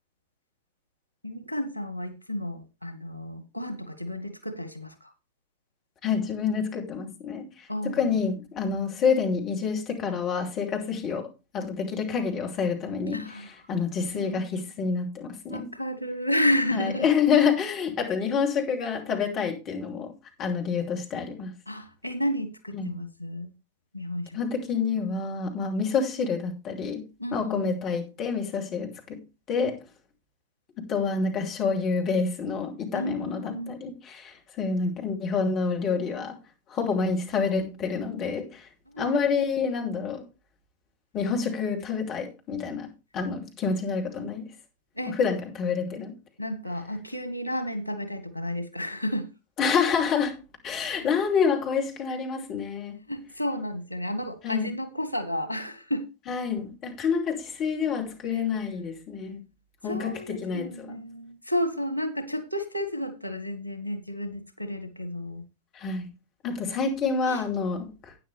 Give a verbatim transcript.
えみかんさんはいつも、あの、ご飯とか自分で作ったりしますか？はい、自分で作ってますね。お特ー。にあのスウェーデンに移住してからは生活費をあのできる限り抑えるためにあの自炊が必須になってますね。わかはい。る。あと日本食が食べたいっていうのもあの理由としてあります。あ、え、何作っはい。てます日本基本食？的には、まあ、味噌汁だったり、まあ、おうん。米炊いて味噌汁作って、あとはなんか醤油ベースの炒め物だったり、そういうなんか日本の料理はほぼ毎日食べれてるので、あんまりなんだろう、日本食食べたいみたいなあの気持ちになることはないです。もう普え、段から食べれてるので。なんか、あ、急にラーメン食べたいとかないですか？ラーメンは恋しくなりますね。そうなんですよね。あのはい。味の濃さが。はい。なかなか自炊では作れないですね。本そう格的ですよなやつは。ね。そうそう、なんかちょっとしたやつだったら全然ね、自分で作れるけど。はい。あと最近は、あの、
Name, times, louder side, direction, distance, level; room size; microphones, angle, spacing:
voice 1, 1.2-5.1 7.7-8.1 13.1-13.4 14.1-14.6 15.5-17.1 21.7-23.5 23.9-24.3 27.2-27.7 32.9-33.7 38.9-39.1 45.0-45.2 46.4-49.3 53.1-56.1 59.9-65.4 67.3-67.4, equal, 90° right, 1.5 m, -31 dB
voice 2, 6.0-7.5 7.8-11.3 11.5-15.7 16.7-20.1 20.4-21.5 22.7-22.9 24.3-29.2 29.5-29.8 30.8-36.4 36.7-38.7 39.0-40.2 41.1-42.9 43.1-44.5 45.1-46.1 49.6-50.4 50.6-53.0 54.4-54.7 56.3-59.4 59.8-61.0 65.7-66.1 66.4-67.9, left 5 dB, 35° left, 2.8 m, -28 dB
11.5 x 9.3 x 3.3 m
figure-of-eight pair, 90°, 0 cm